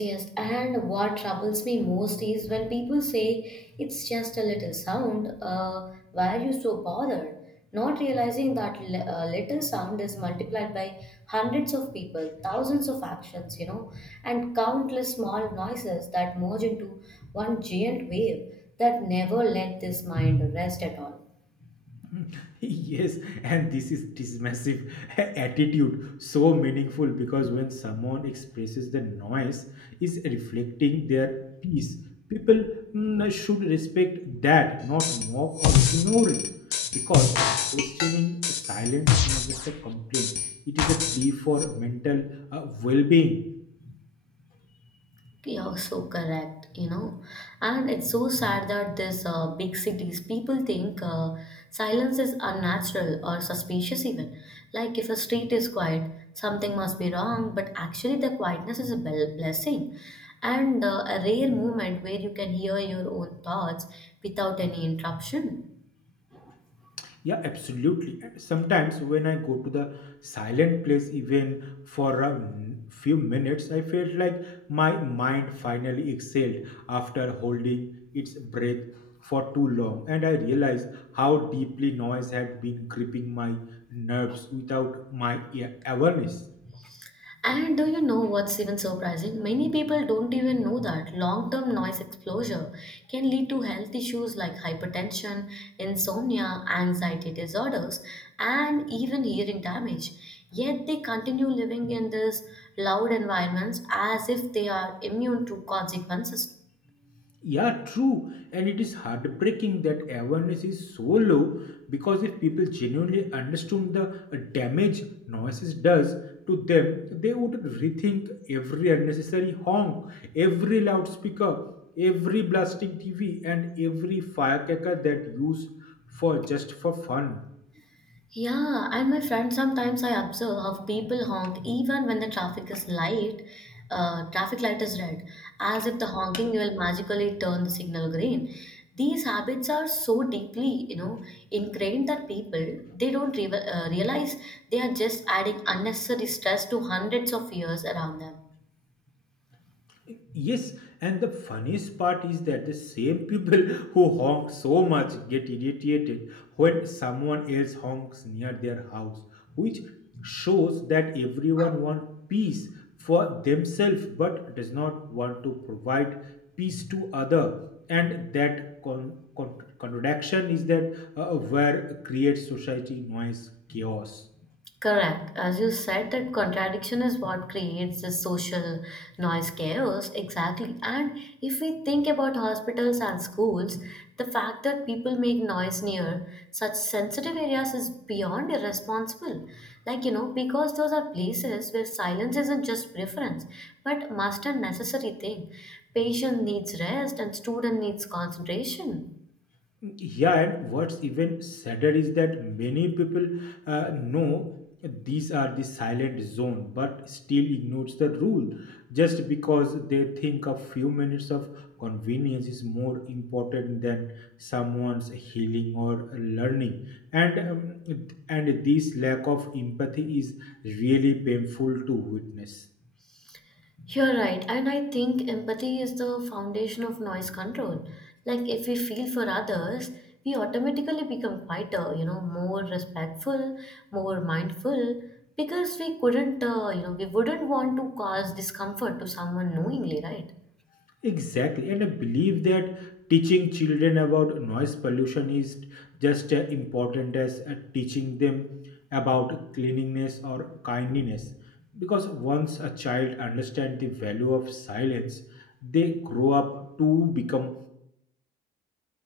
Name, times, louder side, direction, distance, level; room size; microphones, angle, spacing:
voice 1, 0.0-7.3 7.7-18.5 18.8-21.2 21.9-22.0 38.8-38.9 43.8-43.9 45.4-56.1 56.4-65.6 66.3-66.5 86.7-106.5 115.4-115.5 128.3-148.4 150.3-150.4 160.2-160.3 161.6-161.7 166.8-166.9 174.8-199.1 223.3-223.4 223.8-235.1 235.4-240.3, equal, 5° left, 0.9 m, -28 dB
voice 2, 22.1-31.4 31.6-31.9 32.3-36.4 36.9-40.3 40.7-42.3 42.5-43.4 67.0-77.9 78.1-78.8 79.2-83.6 83.9-86.4 107.4-115.0 115.3-116.1 116.5-121.6 122.0-125.9 126.2-127.4 136.3-136.4 150.1-159.2 159.6-159.8 160.2-162.0 162.3-162.7 163.0-166.1 166.6-167.6 167.9-169.5 169.8-173.4 173.7-174.2 199.8-204.5 204.8-214.1 214.4-216.8 217.1-218.0 218.3-222.6 241.0-248.5 248.9-251.2 251.7-255.2 255.6-256.5 256.8-257.6, left 4 dB, 55° left, 1.1 m, -26 dB
sound 1, 35.0-35.3 35.6-39.7 40.1-41.3 41.6-41.7, left 10 dB, 85° left, 0.6 m, -24 dB
12.0 x 4.4 x 4.2 m
cardioid pair, 110°, 17 cm